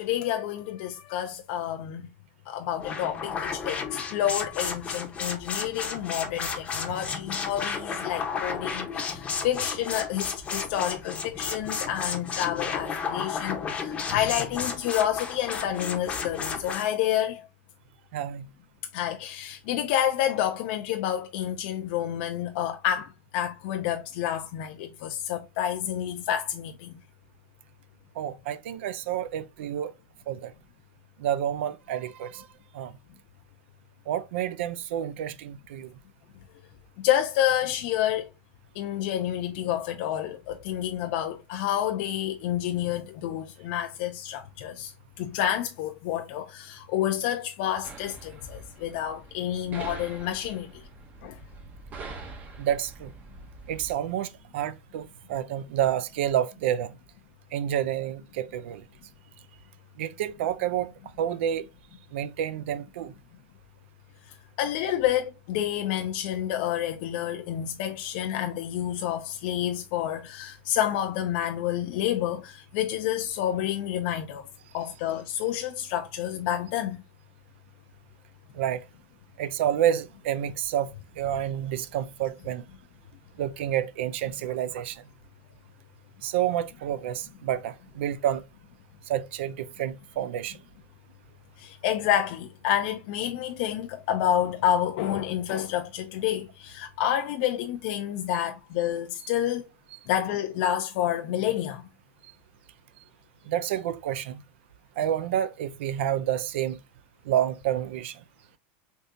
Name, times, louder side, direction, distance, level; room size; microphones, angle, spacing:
voice 1, 0.0-2.0 2.5-17.5 18.9-26.9 37.0-38.3 38.8-44.9 45.2-50.8 51.2-51.4 64.3-74.5 74.7-77.0 91.6-99.7 100.1-101.9, left 11 dB, 60° left, 0.4 m, -29 dB
sound 1, 2.8-16.8, left 5 dB, 20° left, 0.7 m, -33 dB
voice 2, 18.1-18.5 28.2-29.9 30.3-30.5 31.2-32.5 32.7-32.9 34.1-35.9 52.6-53.1 53.7-56.9 57.5-58.8 60.0-60.9 61.2-61.7 62.1-63.1 78.5-78.8 79.4-80.9 81.2-82.6 83.4-85.0 86.2-88.4 89.1-90.6 103.5-104.4 105.0-106.8 107.3-108.2, right 11 dB, 85° right, 0.4 m, -29 dB
sound 2, 47.8-53.9, right 4 dB, 25° right, 0.6 m, -44 dB
3.5 x 2.7 x 2.5 m
supercardioid pair, 155°, 6 cm